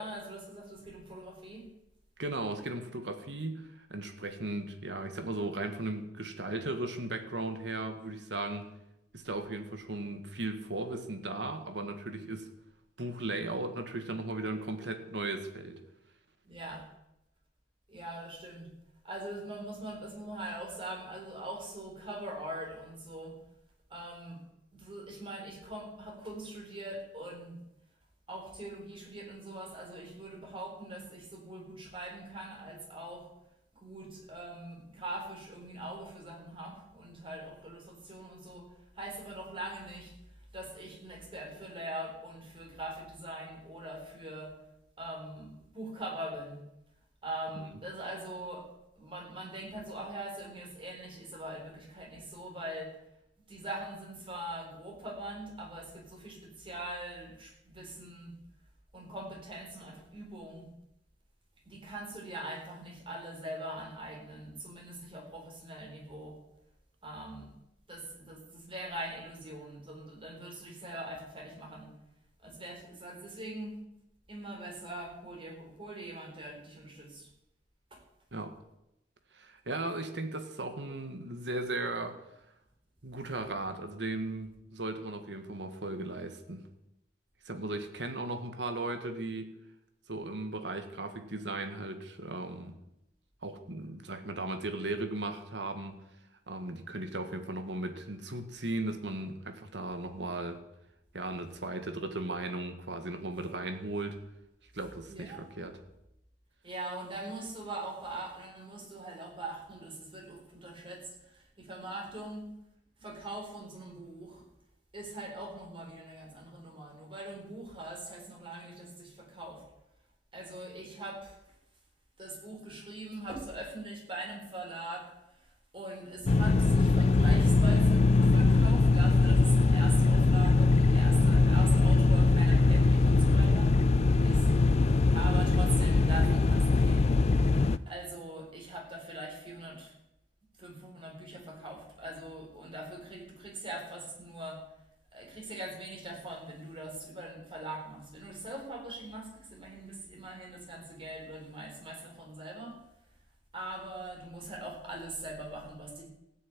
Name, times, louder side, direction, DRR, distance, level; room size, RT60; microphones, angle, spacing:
voice 1, 0.0-1.6 16.4-16.9 17.9-18.7 19.0-23.4 23.9-24.4 24.7-27.6 28.3-33.3 33.7-38.7 38.9-40.1 40.5-44.5 45.0-46.6 47.2-48.7 49.0-52.9 53.5-58.3 58.9-60.7 61.6-66.4 67.0-67.5 67.9-71.9 72.4-73.7 74.3-77.3 77.9-78.0 103.4-103.5 105.1-105.4 106.6-112.5 113.0-114.4 114.9-119.6 120.3-121.4 122.2-125.5 125.7-133.8 134.2-134.5 135.1-137.2 137.6-139.9 140.6-144.6 145.1-152.8 153.5-156.0, right 1 dB, 30° right, 0 dB, 4.2 m, -42 dB
voice 2, 2.2-8.7 9.1-12.5 13.0-15.8 78.3-78.5 79.3-82.2 83.0-86.7 87.5-89.5 90.1-92.7 93.4-96.0 96.5-100.6 101.1-104.2 104.7-105.8, right 2 dB, 80° right, 7 dB, 1.7 m, -37 dB
sound 1, 126.2-137.8, left 3 dB, 35° left, 0.4 m, -22 dB
15.5 x 6.5 x 9.0 m, 0.86 s
head